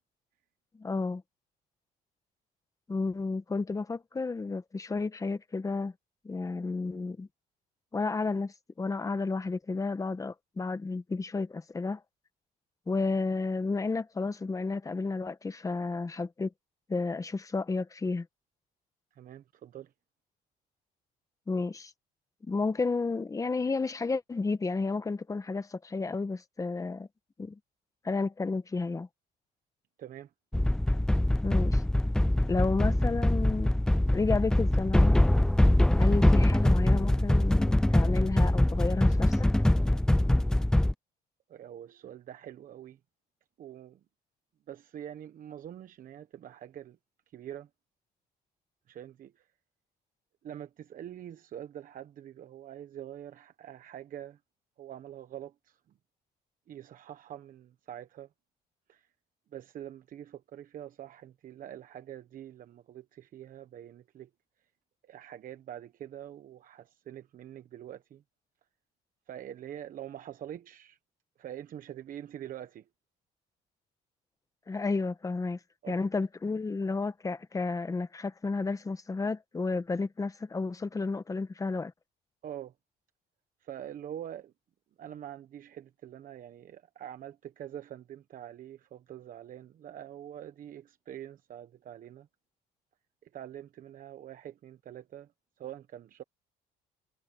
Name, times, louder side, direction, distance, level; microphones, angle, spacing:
voice 1, 0.7-1.2 2.9-5.9 6.2-7.3 7.9-12.0 12.9-16.5 16.9-18.3 21.5-21.9 22.4-27.1 27.4-27.6 28.0-29.1 31.4-31.8 32.5-33.7 34.1-35.2 36.0-39.5 74.7-75.6 75.9-81.9, left 3 dB, 20° left, 1.3 m, -32 dB
voice 2, 19.1-19.9 30.0-30.3 41.5-43.0 43.6-44.0 44.7-47.0 47.3-47.7 48.9-49.5 50.4-54.4 54.8-55.8 56.7-58.3 58.9-59.1 59.5-64.3 65.0-68.2 69.3-71.0 71.4-72.9 75.8-76.1 82.4-82.7 83.6-84.5 85.0-92.3 93.2-95.3 95.6-96.2, right 11 dB, 55° right, 1.1 m, -45 dB
sound 1, 30.5-40.9, left 1 dB, 5° left, 0.4 m, -23 dB
cardioid pair, 110°, 17 cm